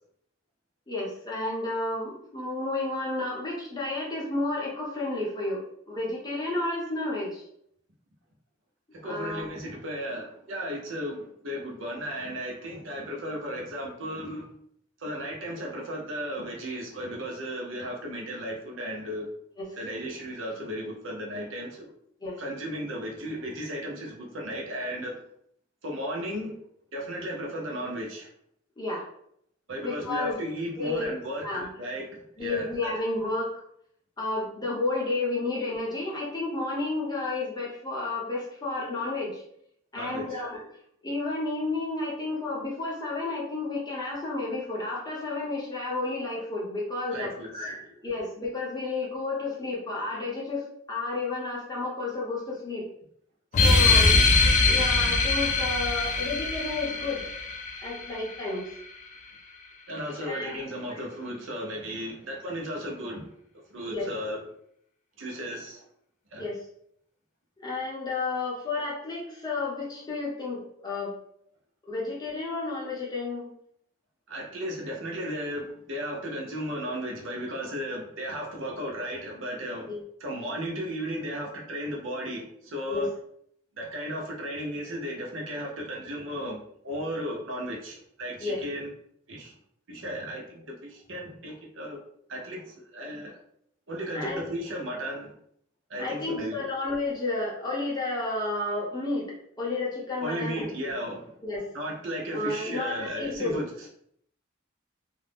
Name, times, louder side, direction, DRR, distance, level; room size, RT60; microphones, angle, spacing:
voice 1, 0.9-7.4 9.0-9.5 19.6-19.7 22.2-22.4 28.8-29.0 29.8-30.4 30.8-31.1 31.4-31.7 32.4-33.5 34.2-39.4 39.9-40.6 41.0-52.9 53.6-57.3 57.8-58.7 60.2-61.0 63.9-64.1 66.4-66.6 67.6-71.1 71.9-73.5 79.9-80.0 82.9-83.1 88.4-88.6 94.1-94.4 96.0-99.3 99.6-100.9 101.4-101.7 102.3-103.6, left 2 dB, 20° left, -4 dB, 0.7 m, -31 dB
voice 2, 8.9-14.4 15.0-19.3 19.8-21.8 22.4-25.2 25.8-26.6 26.9-28.3 29.7-32.1 32.4-32.9 39.9-40.4 47.1-47.7 53.5-54.2 59.9-63.3 63.7-64.4 65.2-65.8 66.3-66.5 74.3-79.9 80.2-83.1 83.8-88.9 89.3-89.5 89.9-92.0 92.3-93.4 93.9-95.3 95.9-96.6 100.2-101.4 101.7-103.6, equal, 70° right, -1 dB, 0.7 m, -35 dB
sound 1, 53.5-58.6, left 3 dB, 40° left, 0.3 m, -23 dB
2.4 x 2.0 x 3.3 m, 0.69 s
head